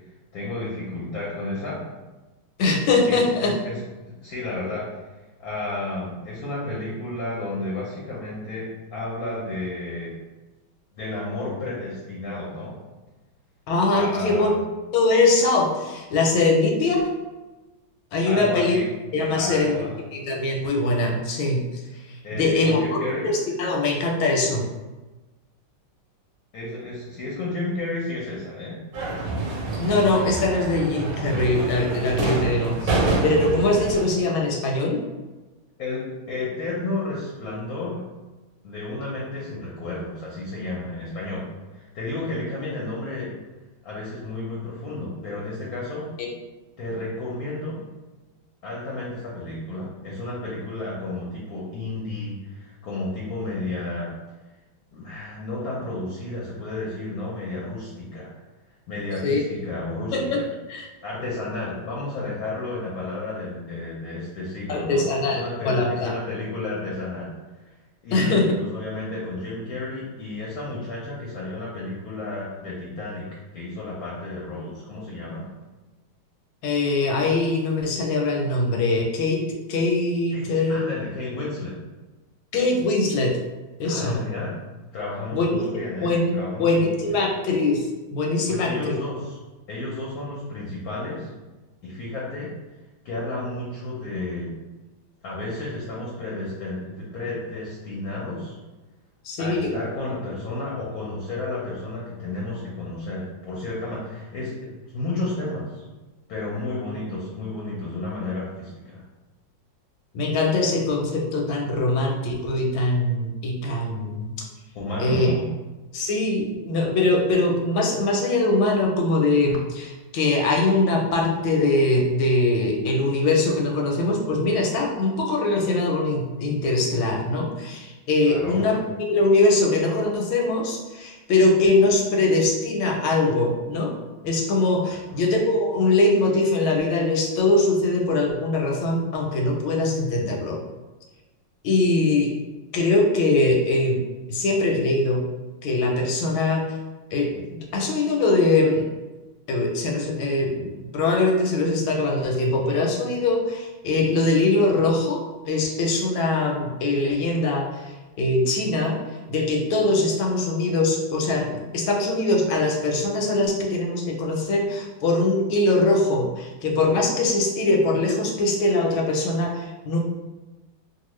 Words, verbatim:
tengo dificultad con esa. Sí, es, sí, la verdad. Ah, es una película donde básicamente habla de, del amor predestinado, ¿no? Ay, qué Ah, bonito eso. La Serendipia, hay una algo película así, que se llama algo, Serendipity también muy buena, sí. es De El con Jim amor Carrey. predestinado, me encanta eso. Es, es, si es con Jim Carrey, sí es esa, ¿eh? No, no, esta no es de Jim Carrey, la, la que te digo. Pero ¿cómo has dicho que se llama en español? El eterno resplandor de una mente sin recuerdos, así se llama en español. Te digo que le cambian el nombre a veces muy, muy profundo, pero en este caso te recomiendo altamente esta película. Es una película como tipo indie, como tipo media, no tan producida, se puede decir, ¿no? Media rústica, media Sí. artística o rústica. Artesanal, vamos a dejarlo en la palabra del- de, de este siglo, ¿no? Es Artesanal, una, pel- es una palabra. película artesanal. Y pues obviamente con Jim Carrey y esa muchacha que salió en la película de Titanic, que hizo la parte de Rose, ¿cómo se llama? Eh, ahí no me sale ahora el nombre. Kate, Kate, Kate, eh, ándale, Kate Winslet. Kate Winslet, Ah, eso. mira, trabajamos los dos Bueni- bien, ¿eh? buen- Trabajamos los dos buenísima bien. actriz, Pues buenísima ellos actriz. dos, ellos dos son los principales y fíjate que habla mucho de, a veces estamos predesten- predestinados a estar Sí, con la persona o conocer a la persona que tenemos que conocer, por cierta manera. Es, es muchos temas, pero muy bonitos, muy bonitos, de una manera artística. me encanta ese concepto tan romántico y tan, y tan Humano, Eh, ¿no? sí, no, pero, pero más, más allá de humano, como de que hay una parte de, de el universo que no conocemos, pues mira, está un poco relacionado con In- Interestelar, ¿no? Eh, Claro. una parte del universo que no conocemos, pero que nos predestina algo, ¿no? Es como, yo tengo un leitmotiv en la vida, es todo sucede por alguna razón, aunque no puedas entenderlo. Y creo que eh, siempre he creído que la persona... eh, ¿has oído lo de... eh, se nos- eh, probablemente se nos está acabando el tiempo, pero ¿has oído eh, lo del hilo rojo? Es, es una eh, leyenda eh, china de que todos estamos unidos, o sea, estamos unidos a las personas a las que tenemos que conocer por un hilo rojo, que por más que se estire, por lejos que esté la otra persona,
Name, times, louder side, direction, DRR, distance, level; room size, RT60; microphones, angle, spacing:
voice 1, 0.3-1.8 3.1-3.8 4.2-4.9 5.4-10.1 10.9-12.8 13.9-14.6 18.3-18.9 19.3-20.0 22.2-23.3 26.5-28.8 35.8-38.0 38.6-43.3 43.8-46.1 46.8-47.8 48.6-54.1 54.9-58.3 58.9-60.2 61.0-67.3 68.0-75.5 80.3-81.8 83.8-84.6 84.9-87.2 88.5-89.4 89.7-91.3 91.8-92.5 93.0-94.5 95.2-98.5 99.4-105.8 106.3-109.0 114.7-115.5 128.2-128.7 134.9-135.1, left 2 dB, 65° left, -5 dB, 0.9 m, -32 dB
voice 2, 2.6-3.5 13.7-14.5 14.9-17.0 18.1-18.8 19.1-19.8 20.1-21.6 22.1-23.0 23.2-24.6 29.8-33.0 33.2-35.0 59.2-59.4 60.1-60.4 60.7-60.9 64.7-66.1 68.1-68.5 76.6-79.4 79.7-80.8 82.5-83.4 83.8-84.2 85.3-85.7 86.0-86.3 86.6-88.9 99.2-99.7 110.1-114.3 115.0-115.3 115.9-133.9 134.2-140.6 141.6-142.3 142.7-144.0 144.3-145.2 145.6-146.6 147.1-148.9 149.5-159.0 159.3-170.0, left 2 dB, 85° left, 1 dB, 1.4 m, -22 dB
sound 1, 28.9-34.1, right 2 dB, 60° right, 1.0 m, -27 dB
3.0 x 2.3 x 3.0 m, 1.2 s
omnidirectional pair, 2.2 m